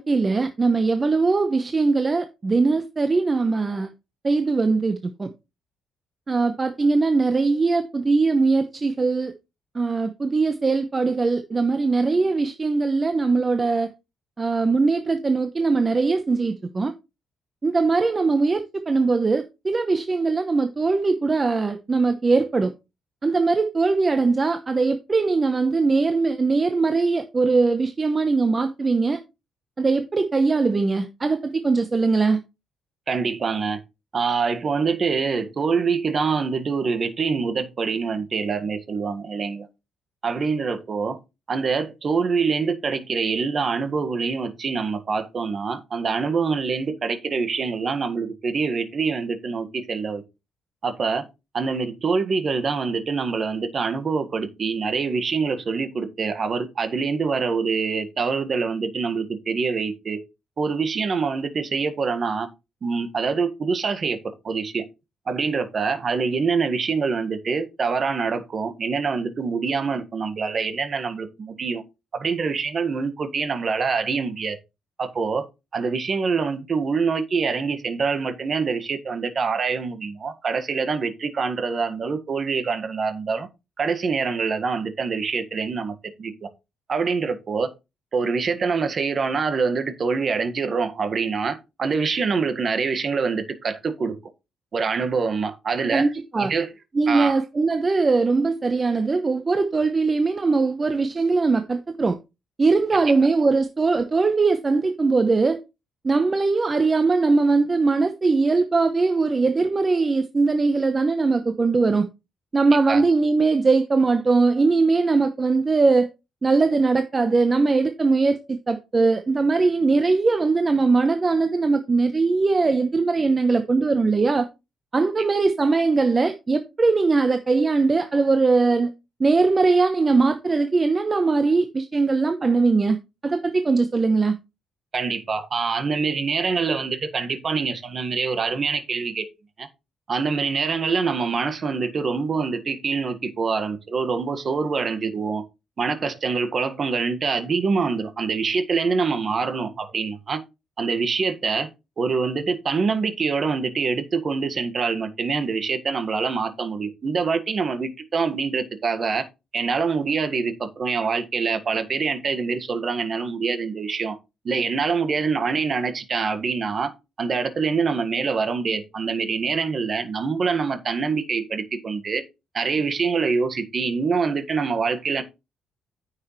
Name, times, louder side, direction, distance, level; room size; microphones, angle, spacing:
voice 1, 0.0-3.9 4.2-5.3 6.3-9.3 9.7-13.9 14.4-16.9 17.6-22.7 23.2-29.2 29.8-32.4 95.9-96.5 96.9-102.2 102.6-105.6 106.0-112.1 112.5-116.1 116.4-124.5 124.9-128.9 129.2-133.0 133.2-134.3, right 3 dB, 30° right, 0.9 m, -21 dB
voice 2, 33.1-33.8 34.1-39.7 40.2-41.2 41.5-50.2 50.8-51.3 51.5-60.2 60.6-62.5 62.8-64.2 64.4-64.9 65.3-71.8 72.1-74.6 75.0-75.5 75.7-83.5 83.8-86.5 86.9-87.7 88.1-94.2 94.7-96.1 96.4-96.7 97.1-97.4 112.9-113.0 134.9-139.3 139.6-139.7 140.1-145.4 145.8-150.4 150.8-151.7 152.0-159.2 159.5-164.2 164.4-166.9 167.2-172.2 172.5-175.2, right 5 dB, 45° right, 1.6 m, -25 dB
9.6 x 6.4 x 3.1 m
cardioid pair, 90°, 0 cm